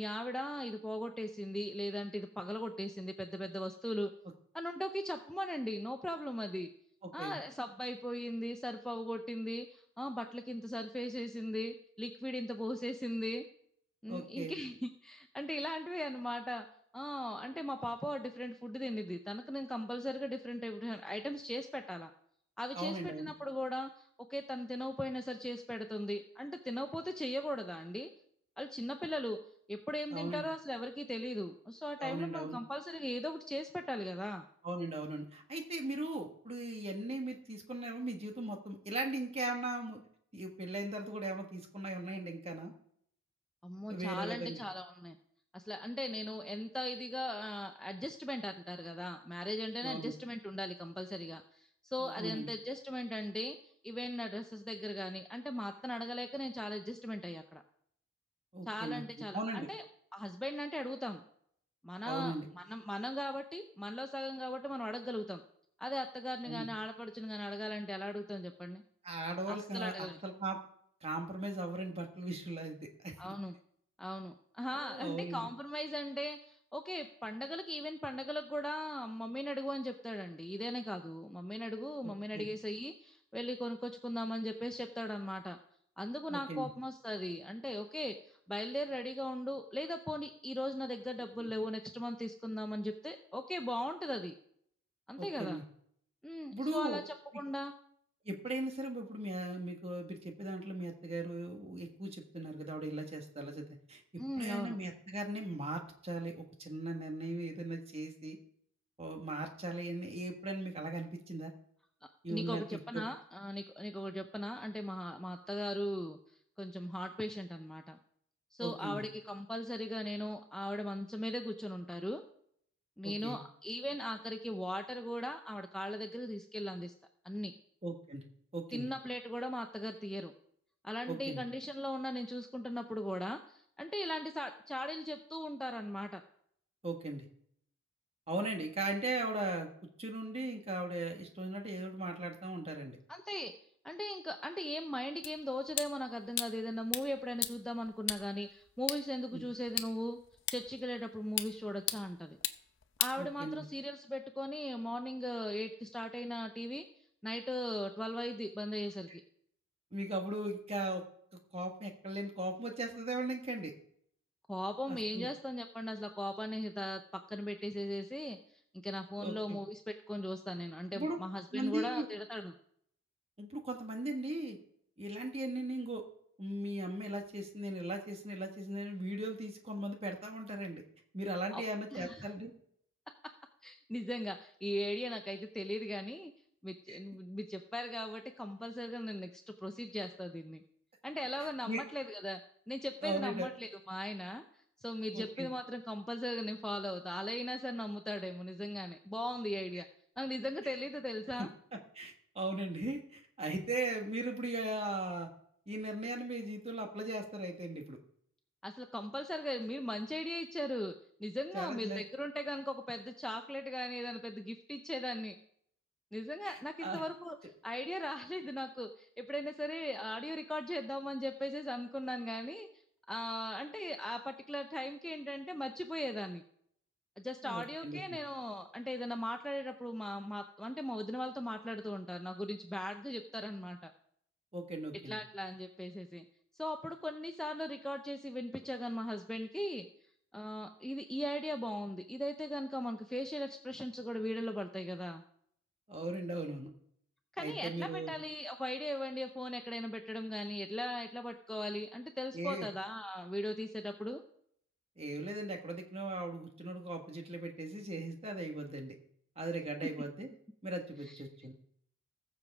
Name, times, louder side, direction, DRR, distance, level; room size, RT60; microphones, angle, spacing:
voice 1, 0.0-4.1 4.5-6.7 7.1-13.5 14.0-16.7 16.9-22.1 22.6-28.1 28.6-29.4 29.7-34.5 43.6-45.2 45.5-53.6 53.8-57.6 58.7-59.8 60.1-61.2 61.8-65.4 65.8-68.8 69.5-70.2 73.2-73.5 74.0-85.6 86.0-94.3 95.1-95.6 96.2-97.7 104.2-104.8 112.3-116.2 116.6-118.0 118.5-122.2 123.0-126.9 127.2-127.5 128.7-130.3 130.8-136.2 143.1-143.5 143.8-150.2 150.5-152.4 153.0-156.9 157.2-159.2 164.5-167.0 167.3-168.4 168.8-172.5 181.5-181.6 181.9-182.3 183.6-186.3 186.6-190.6 191.0-192.4 192.7-194.4 194.8-199.9 200.2-201.5 208.6-210.9 211.2-215.4 216.1-222.7 223.1-226.4 227.2-233.9 235.1-236.3 236.5-239.9 240.3-245.2 247.4-254.2 261.0-261.2, equal, 5° left, 5 dB, 0.5 m, -39 dB
voice 2, 14.1-14.6 22.7-23.3 30.1-30.4 32.0-32.6 34.6-40.0 40.3-42.7 43.9-44.6 49.8-50.1 52.0-52.5 58.5-59.0 59.3-59.7 62.0-62.5 66.4-66.6 69.0-70.6 71.0-72.8 73.0-73.2 74.8-75.5 82.3-82.4 86.3-86.7 91.4-91.5 95.2-95.6 96.5-97.0 98.2-104.0 104.4-108.4 109.0-111.5 112.2-113.0 118.6-119.1 123.0-123.4 127.8-128.2 128.5-128.9 131.1-131.4 136.8-137.3 138.3-139.7 140.0-143.0 149.3-149.4 153.2-153.6 159.9-161.0 161.5-163.7 164.9-165.3 169.2-169.6 170.9-171.2 171.5-172.1 173.4-174.6 175.0-176.0 176.4-180.8 181.1-182.5 186.9-187.0 191.6-191.8 193.0-193.5 195.1-195.5 199.7-199.8 201.9-205.3 205.7-208.0 211.5-212.0 216.4-217.0 227.4-228.0 234.5-235.2 245.9-246.7 247.4-248.1 252.3-252.7 255.0-258.9 259.4-260.3 260.6-261.5, right 2 dB, 30° right, 4 dB, 1.5 m, -38 dB
sound 1, 145.2-153.8, left 12 dB, 60° left, 0.7 m, -40 dB
20.0 x 7.1 x 3.5 m, 0.67 s
head